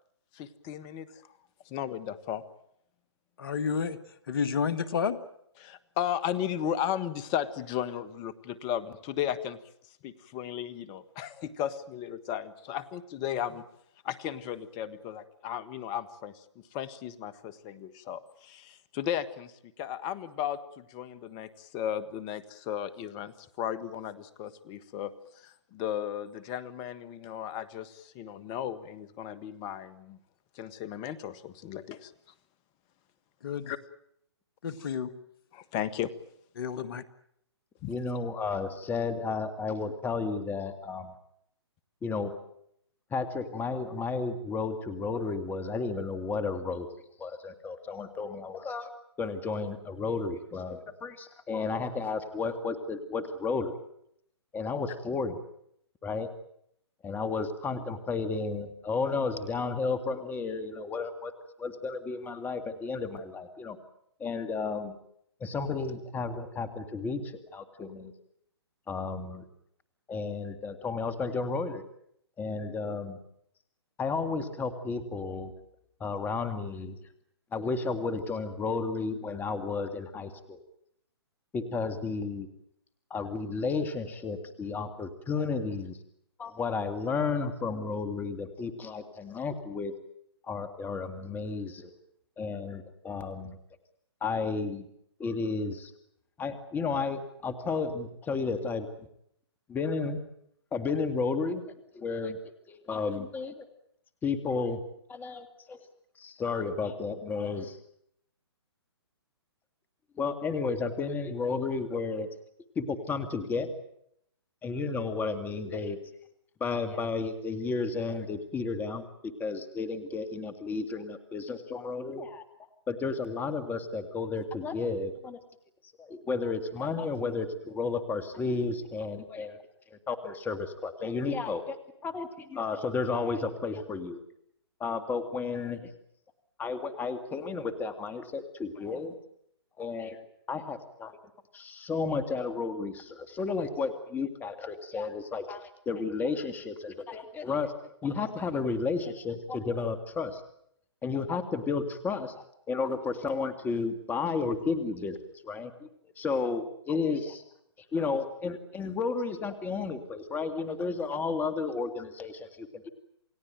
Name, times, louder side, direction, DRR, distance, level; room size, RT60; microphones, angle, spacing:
voice 1, 0.3-1.1 1.7-2.4 5.6-9.6 10.0-13.6 14.0-16.4 16.7-30.2 30.6-32.1 33.7-33.8 35.5-36.1 37.8-37.9, left 10 dB, 30° left, 15 dB, 1.7 m, -35 dB
voice 2, 3.4-4.0 4.3-5.2 33.4-33.7 34.6-35.1 36.6-37.0, left 6 dB, 55° left, 13 dB, 1.8 m, -30 dB
voice 3, 37.9-41.1 42.0-42.3 43.1-46.9 47.2-48.9 49.2-53.7 54.5-55.4 56.0-56.3 57.0-61.3 61.6-63.8 64.2-65.0 65.4-68.1 68.9-69.4 70.1-71.8 72.4-73.2 74.0-75.5 76.0-77.0 77.5-80.6 81.5-82.5 83.1-86.0 86.4-89.9 90.5-91.9 92.4-93.6 94.2-94.9 95.2-95.9 96.4-98.9 99.7-100.2 100.7-102.4 102.7-103.6 104.2-104.8 105.1-105.8 106.2-107.8 110.2-112.3 112.8-113.7 114.6-116.0 116.6-122.4 122.9-125.4 126.0-129.6 129.9-131.8 132.0-134.2 134.8-135.9 136.6-139.1 139.8-140.2 140.5-141.2 141.5-147.7 148.0-150.4 151.0-155.2 155.4-155.9 156.2-157.4 157.9-162.9, left 4 dB, 15° left, 10 dB, 2.1 m, -32 dB
29.0 x 18.0 x 9.2 m, 0.73 s
hypercardioid pair, 135°, 14 cm